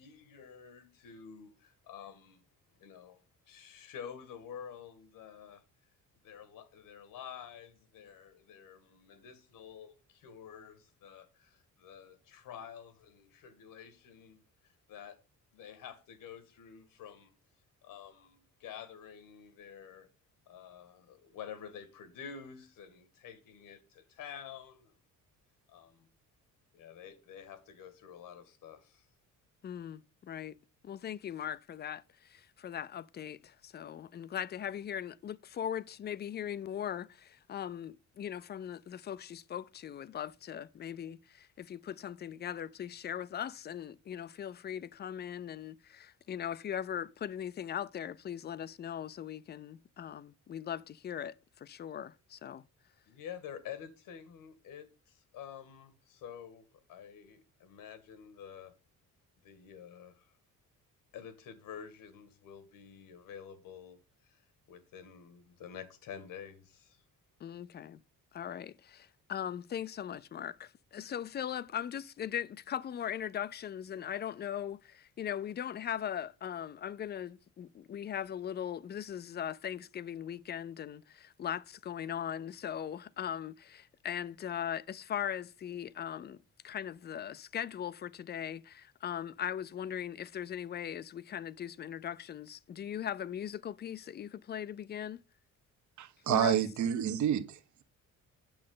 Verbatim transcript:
eager to, um, you know, show the world uh, their their lives, their their medicinal cures, the the trials and tribulation that they have to go through from um, gathering their uh, whatever they produce and taking it to town. Um, yeah, they, they have to go through a lot of stuff. Mm, right. Well, thank you, Mark, for that for that update. So, and glad to have you here, and look forward to maybe hearing more, um, you know, from the, the folks you spoke to. Would love to maybe, if you put something together, please share with us, and, you know, feel free to come in, and, you know, if you ever put anything out there, please let us know so we can, um, we'd love to hear it for sure. So. Yeah, they're editing it. Um, so I imagine the, the, uh, edited versions will be available within the next ten days. Okay. All right. Um, thanks so much, Mark. So Philip, I'm just I did a couple more introductions, and I don't know, you know, we don't have a, um, I'm going to, we have a little, this is uh, Thanksgiving weekend and lots going on. So, um, and uh, as far as the um, kind of the schedule for today, Um, I was wondering if there's any way, as we kind of do some introductions, do you have a musical piece that you could play to begin? I do indeed.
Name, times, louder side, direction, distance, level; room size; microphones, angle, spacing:
voice 1, 0.0-2.5 2.7-5.6 6.2-15.2 15.5-17.3 17.8-20.1 20.5-24.9 25.7-26.1 26.7-29.1 53.1-58.7 59.4-60.3 61.1-67.0, left 8 dB, 85° left, 1.8 m, -49 dB
voice 2, 29.6-30.6 30.8-52.6 67.4-68.0 68.3-86.4 86.6-95.2 96.3-96.6, left 9 dB, 30° left, 0.4 m, -39 dB
voice 3, 96.0-97.8, right 10 dB, 65° right, 1.0 m, -29 dB
8.7 x 7.4 x 3.7 m
cardioid pair, 165°, 32 cm